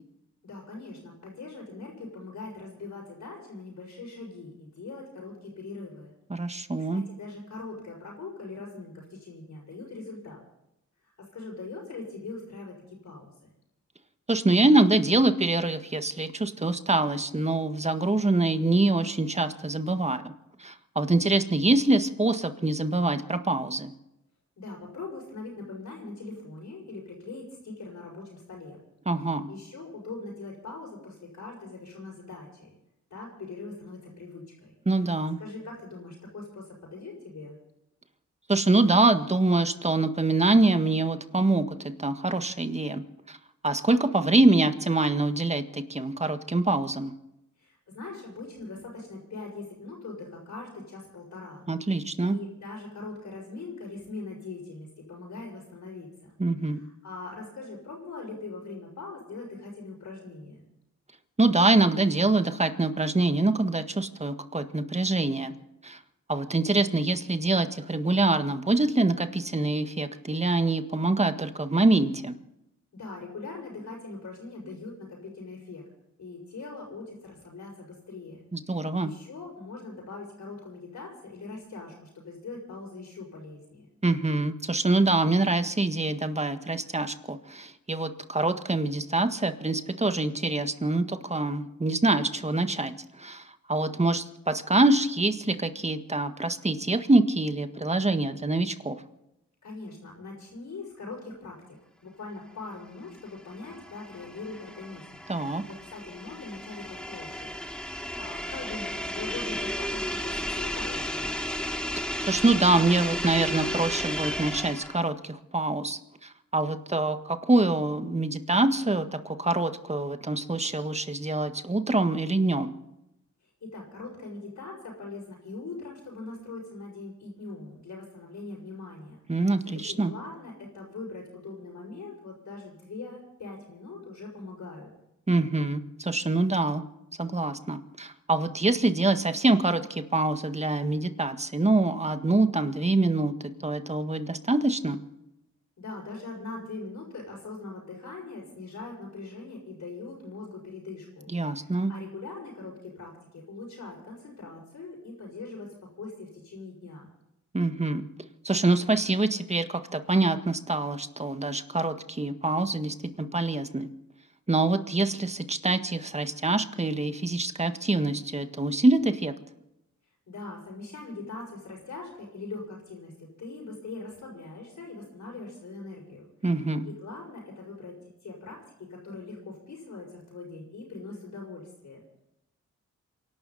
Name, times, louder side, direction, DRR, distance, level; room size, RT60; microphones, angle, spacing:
voice 1, 0.4-6.1 6.4-6.7 6.9-10.4 11.0-13.5 24.6-28.8 29.2-32.7 33.1-34.7 35.0-37.5 47.6-56.3 56.6-60.6 72.9-75.8 76.2-78.4 78.7-83.9 99.6-101.8 102.0-107.5 107.8-111.4 123.4-129.5 129.7-134.9 145.8-157.1 170.3-182.0, left 3 dB, 70° left, -6 dB, 5.9 m, -41 dB
voice 2, 6.3-7.0 14.3-20.3 20.6-23.9 29.1-29.5 34.9-35.4 38.5-43.4 43.6-47.1 51.7-52.4 56.4-56.8 61.4-65.5 65.8-66.0 66.3-72.3 78.5-79.1 84.0-93.4 93.7-99.0 105.3-105.6 112.2-122.7 129.3-130.1 135.3-136.8 137.2-145.0 151.3-151.9 157.5-158.0 158.4-163.9 164.5-169.3 176.4-176.9, right 2 dB, 20° right, 9 dB, 1.6 m, -25 dB
sound 1, 103.2-115.1, equal, 5° left, 2.0 m, -34 dB
28.0 x 12.0 x 4.2 m, 0.87 s
cardioid pair, 55°, 30 cm